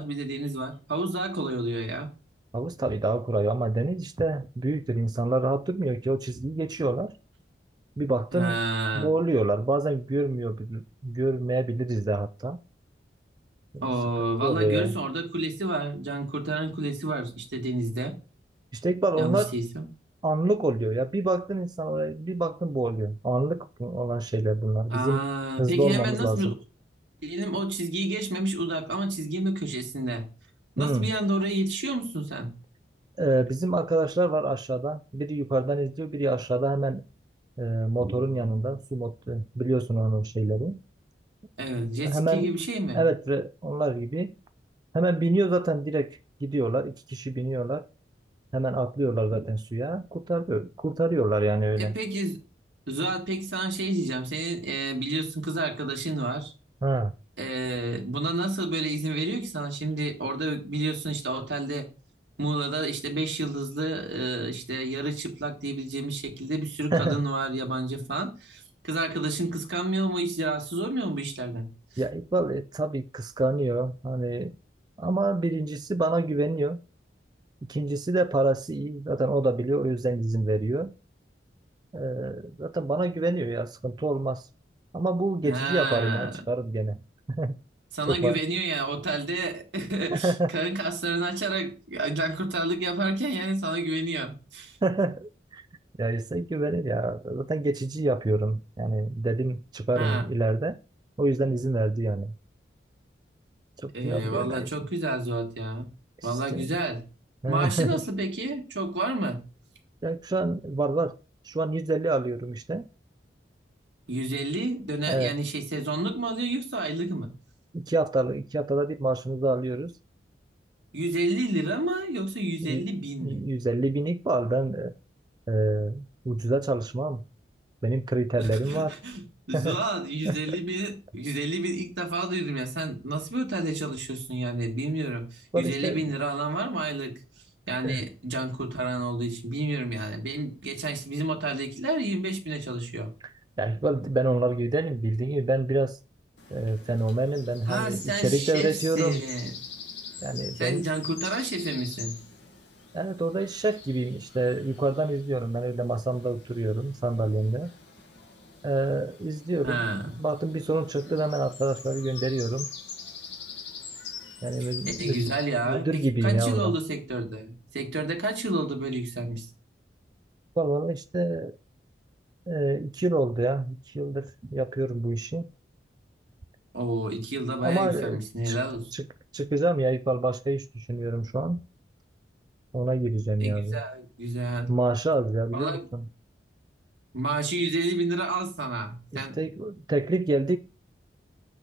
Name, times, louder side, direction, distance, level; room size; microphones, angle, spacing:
voice 1, 0.0-2.1 8.3-9.1 13.8-18.1 19.2-19.8 24.9-26.5 27.2-30.3 30.8-32.5 41.6-43.0 51.8-52.4 52.9-56.5 57.4-61.9 62.4-71.7 85.4-86.3 87.9-94.7 100.0-100.3 103.9-105.9 106.2-107.0 107.5-109.4 114.1-117.3 120.9-123.5 128.4-129.2 129.5-137.2 137.7-143.1 147.7-149.5 150.6-152.2 159.6-160.2 164.6-164.7 165.0-169.5 176.7-178.9 183.4-184.7 185.5-185.9 187.1-189.4, right 2 dB, 85° right, 1.8 m, -30 dB
voice 2, 2.5-7.1 8.0-8.6 8.9-12.6 13.7-13.9 14.4-14.9 18.7-19.5 20.2-25.2 25.6-26.5 30.8-31.1 33.2-37.0 37.6-40.8 42.0-42.5 42.9-44.3 44.9-47.9 48.5-52.0 56.8-57.1 66.9-67.2 72.0-74.5 75.0-76.8 77.7-80.9 81.9-84.5 84.9-87.0 87.3-87.6 88.1-88.4 90.1-90.5 94.8-95.6 96.0-100.8 101.2-102.3 103.8-104.7 106.2-106.7 107.4-108.0 110.0-111.2 111.4-112.9 115.1-115.3 117.7-119.9 122.6-122.9 123.2-124.9 125.5-127.2 127.8-128.9 129.5-129.8 130.2-130.6 135.5-136.0 137.8-138.0 143.2-143.3 143.6-146.0 146.5-149.2 150.2-150.8 152.9-157.7 158.6-159.8 160.2-162.7 164.4-165.2 165.7-166.8 170.6-171.6 172.5-175.5 177.6-178.2 178.5-178.6 178.9-179.1 179.3-181.6 182.7-183.8 184.7-186.0 189.1-190.6, right 2 dB, 25° right, 0.3 m, -27 dB
sound 1, 146.4-165.4, left 6 dB, 80° left, 2.1 m, -43 dB
8.0 x 3.7 x 6.0 m
head